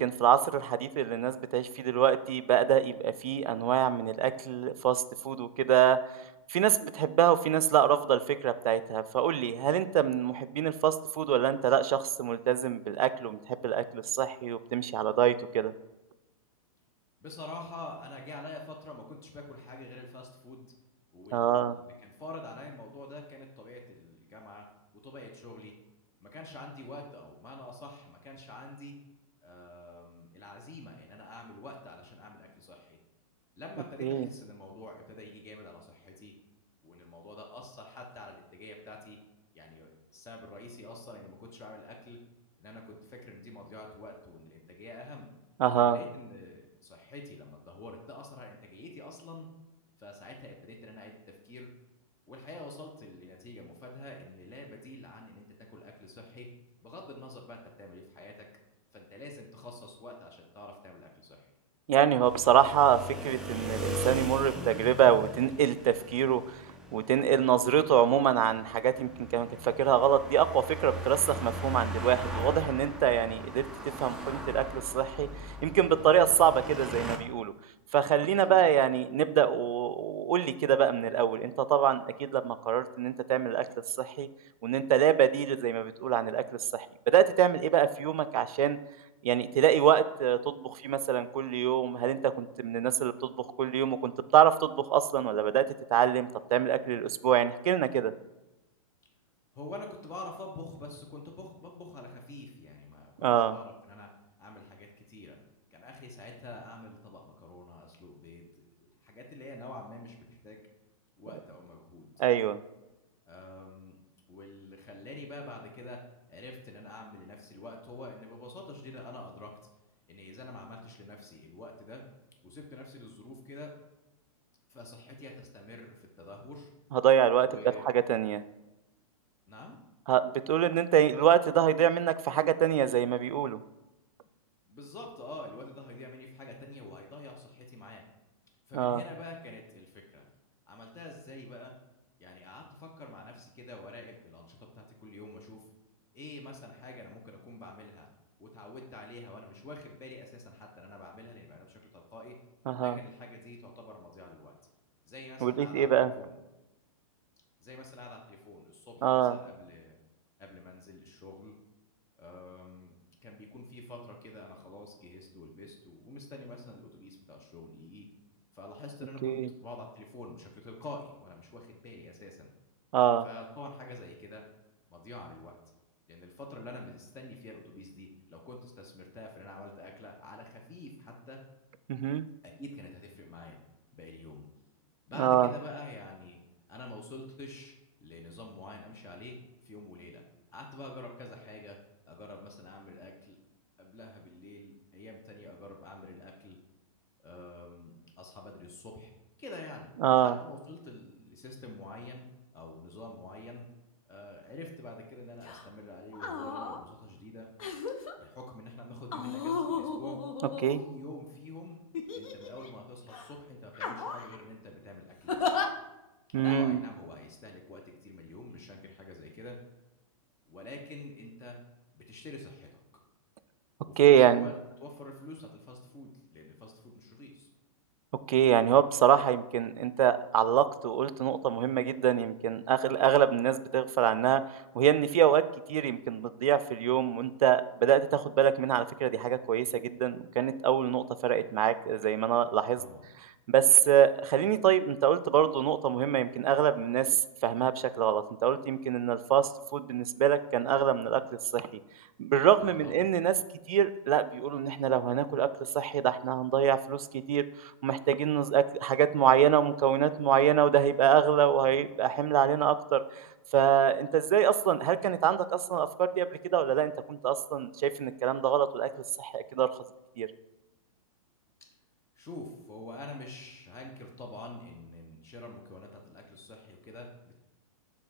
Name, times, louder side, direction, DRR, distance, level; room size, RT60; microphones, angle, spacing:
voice 1, 0.0-6.0 6.5-15.7 21.3-21.8 34.0-34.3 45.6-46.0 61.9-66.4 66.9-73.7 74.0-77.5 77.9-83.7 84.0-84.3 84.6-86.4 86.7-88.8 89.2-95.6 95.9-98.1 103.2-103.6 112.2-112.6 126.9-127.5 127.9-128.4 130.1-133.6 138.7-139.0 152.7-153.0 155.4-156.1 159.0-159.4 169.2-169.5 172.9-173.3 181.9-182.3 185.2-185.5 200.0-200.4 210.6-210.8 216.3-216.8 224.0-224.5 228.3-234.4 234.7-235.4 235.7-242.8 243.5-247.1 247.4-251.2 251.5-251.7 252.2-253.3 253.7-255.5 255.7-268.9 269.2-269.7 270.2-270.3, right 10 dB, 75° right, 15 dB, 0.4 m, -25 dB
voice 2, 17.2-20.7 21.1-24.7 25.0-25.7 26.2-28.9 29.4-33.0 33.6-36.3 36.8-39.2 39.5-42.2 42.6-45.3 45.7-49.5 50.0-51.7 52.3-56.5 56.8-58.5 58.9-61.5 78.3-78.6 99.5-104.1 104.4-105.4 105.7-108.5 108.8-110.6 111.2-112.1 113.3-114.0 114.3-116.0 116.3-119.5 120.1-122.0 122.4-123.7 124.7-126.7 127.4-127.9 129.5-129.8 134.7-138.0 138.7-140.2 140.7-141.7 142.2-145.6 146.1-148.1 148.4-152.3 152.8-154.5 155.0-156.3 157.6-160.0 160.4-161.5 162.2-162.9 163.2-168.1 168.5-172.5 173.2-174.4 174.9-175.6 176.1-181.4 182.4-183.6 183.9-184.4 185.1-186.4 186.7-187.7 188.0-189.4 189.6-190.2 190.5-191.8 192.1-193.4 193.8-196.6 197.2-199.1 199.4-202.3 202.5-203.6 204.1-207.5 208.2-210.2 210.6-211.8 212.1-215.7 216.5-219.6 220.5-221.6 221.9-222.7 223.9-224.5 224.8-227.5 242.7-243.1 252.6-253.1 261.5-261.8 272.2-277.4, left 2 dB, 15° left, 2 dB, 0.9 m, -47 dB
sound 1, 62.2-77.2, right 1 dB, 5° right, 0.4 m, -39 dB
sound 2, 205.4-205.6 206.1-206.8 207.6-208.1 209.1-211.2 211.9-212.7 213.1-213.3 213.8-214.4 215.3-215.7 216.4-216.6, left 5 dB, 70° left, 0.9 m, -34 dB
6.6 x 3.6 x 4.2 m, 1.0 s
hypercardioid pair, 135°, 19 cm